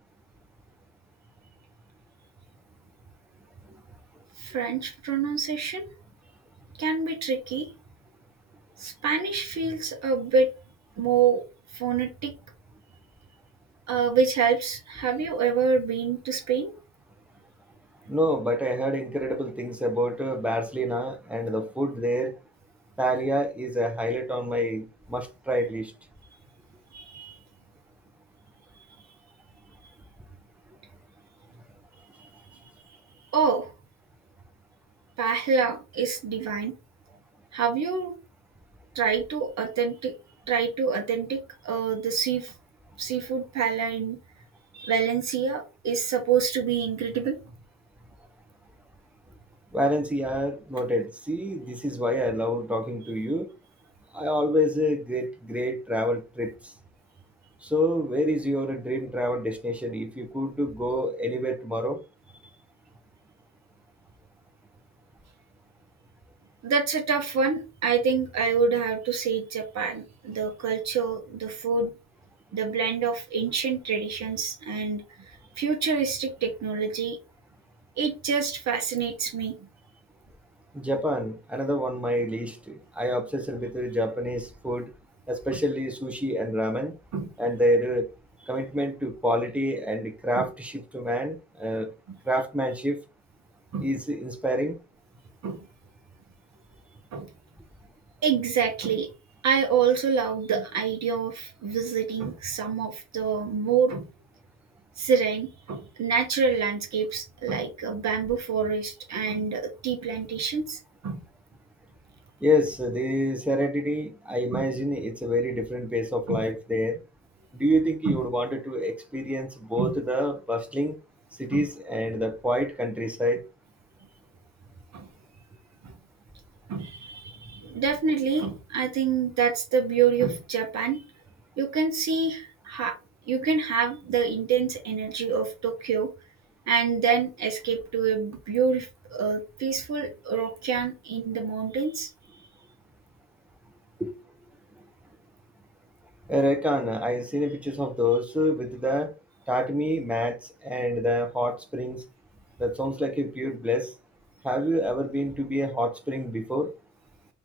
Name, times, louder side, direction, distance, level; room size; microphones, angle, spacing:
voice 1, 4.4-5.9 6.8-7.7 8.8-10.5 11.0-11.4 11.7-12.3 13.9-16.7 26.9-27.4 32.2-32.3 33.3-33.7 35.2-36.7 37.5-38.1 38.9-40.1 40.5-42.5 43.0-44.2 44.7-47.4 66.6-71.9 72.5-77.2 78.0-79.7 87.1-87.3 90.4-90.5 93.7-93.9 95.4-95.6 97.1-97.3 98.2-99.1 99.4-104.0 105.0-111.2 114.5-114.6 116.3-116.4 118.1-118.2 119.8-119.9 121.5-121.6 124.9-125.1 125.8-125.9 126.7-131.0 131.6-133.0 133.3-136.1 136.7-142.1, right 6 dB, 40° right, 1.0 m, -26 dB
voice 2, 18.1-22.4 23.0-25.9 49.7-53.5 54.1-56.7 57.6-62.0 80.7-84.9 85.3-86.9 87.4-88.1 88.4-91.9 92.2-93.0 93.8-94.7 112.4-117.0 117.5-121.0 121.4-123.4 144.0-144.1 144.7-144.8 146.3-149.1 149.5-150.4 150.6-152.0 152.6-153.9 154.4-156.7, equal, 5° right, 0.9 m, -27 dB
2.9 x 2.8 x 3.8 m
hypercardioid pair, 60°, 41 cm